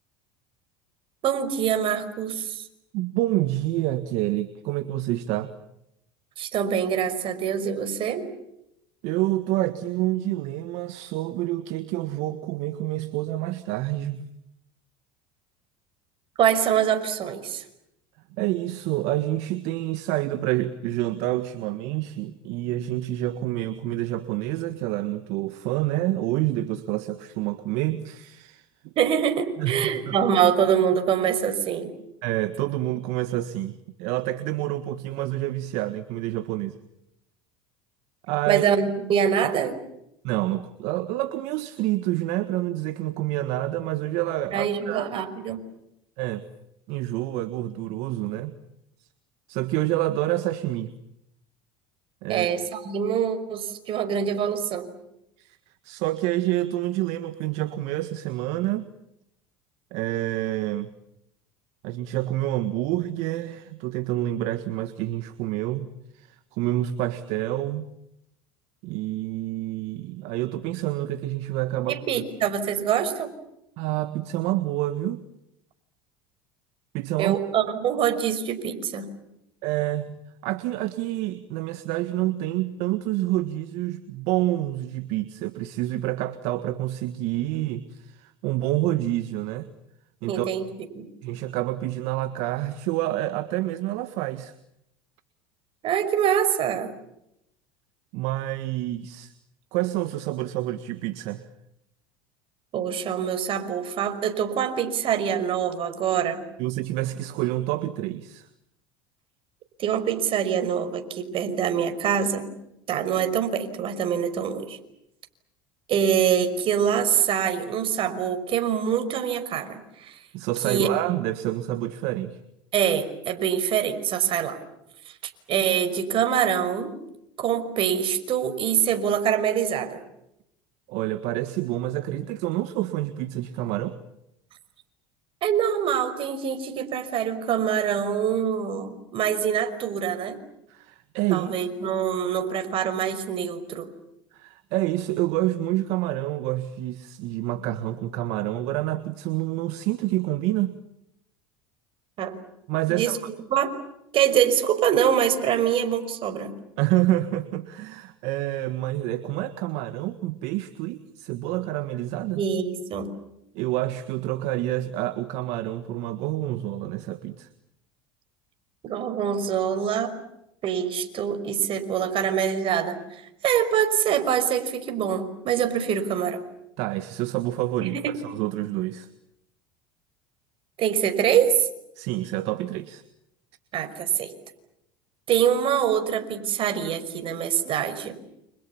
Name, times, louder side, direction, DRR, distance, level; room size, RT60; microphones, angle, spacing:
voice 1, 1.2-2.7 6.4-8.3 16.4-17.6 29.0-31.9 38.5-39.8 44.5-45.6 52.3-54.9 71.9-73.3 77.2-79.1 90.3-91.1 95.8-96.9 102.7-106.4 109.8-112.6 112.9-114.8 115.9-120.2 120.6-120.9 122.7-124.6 125.1-126.9 127.4-130.0 135.4-140.4 141.3-143.9 152.2-152.4 152.9-153.2 153.5-153.7 154.1-156.6 162.4-163.2 168.8-170.2 170.6-176.4 177.8-178.2 180.8-181.7 183.7-184.3 185.3-188.2, right 8 dB, 50° right, 9 dB, 5.5 m, -24 dB
voice 2, 2.9-5.5 9.0-14.3 18.4-28.9 29.6-30.2 32.2-36.8 38.3-38.6 40.2-45.1 46.2-46.4 46.9-48.5 49.5-50.9 52.2-52.5 55.4-55.6 55.8-58.9 59.9-60.9 61.8-67.9 68.8-72.0 73.8-75.2 76.9-77.4 79.6-89.7 90.2-90.5 91.2-94.5 98.1-99.3 99.7-101.4 106.6-108.5 120.3-122.4 130.9-134.0 140.7-141.7 144.3-150.8 152.7-153.2 156.8-162.4 163.5-167.5 176.8-179.1 182.0-183.0, right 15 dB, 65° right, 11 dB, 1.7 m, -28 dB
29.5 x 27.5 x 7.2 m, 0.82 s
supercardioid pair, 95°, 12 cm